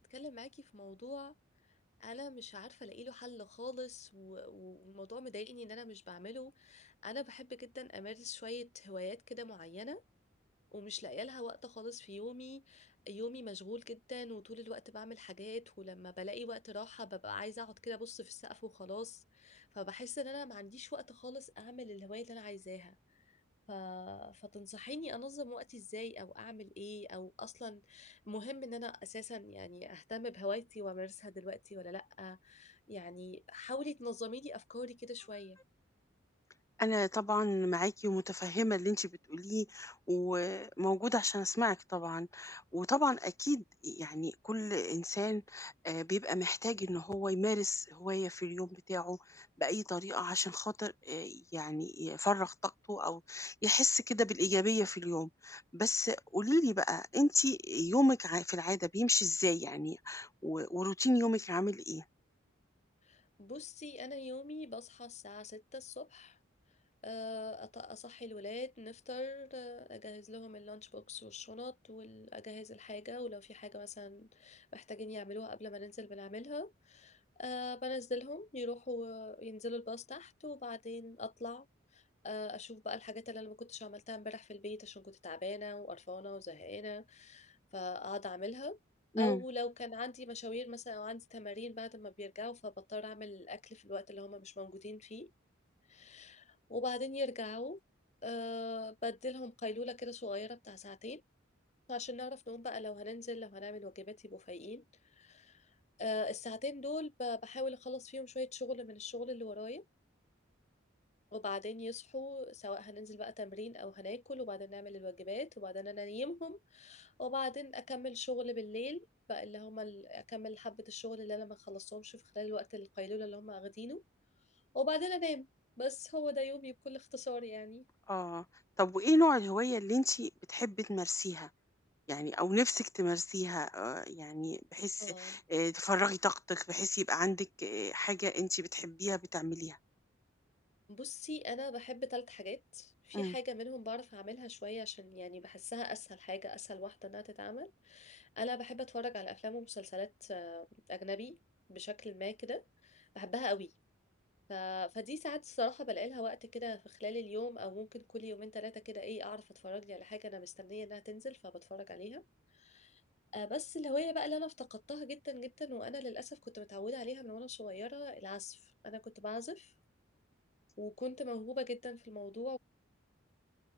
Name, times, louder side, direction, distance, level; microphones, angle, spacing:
voice 1, 0.1-1.3 2.0-10.0 10.7-22.9 23.7-35.6 63.1-66.4 67.0-81.7 81.9-88.8 89.2-95.3 95.9-97.8 98.2-101.2 101.9-104.8 105.2-105.6 106.0-109.8 111.3-124.0 124.7-125.5 125.8-127.8 135.0-135.4 140.9-151.4 151.7-153.7 154.5-162.2 162.6-162.9 163.3-168.6 168.8-169.7 170.8-172.6, left 3 dB, 35° left, 1.3 m, -42 dB
voice 2, 36.8-62.0 89.1-89.4 128.1-128.4 128.8-131.5 132.1-139.8 143.1-143.4, left 1 dB, 15° left, 1.7 m, -33 dB
head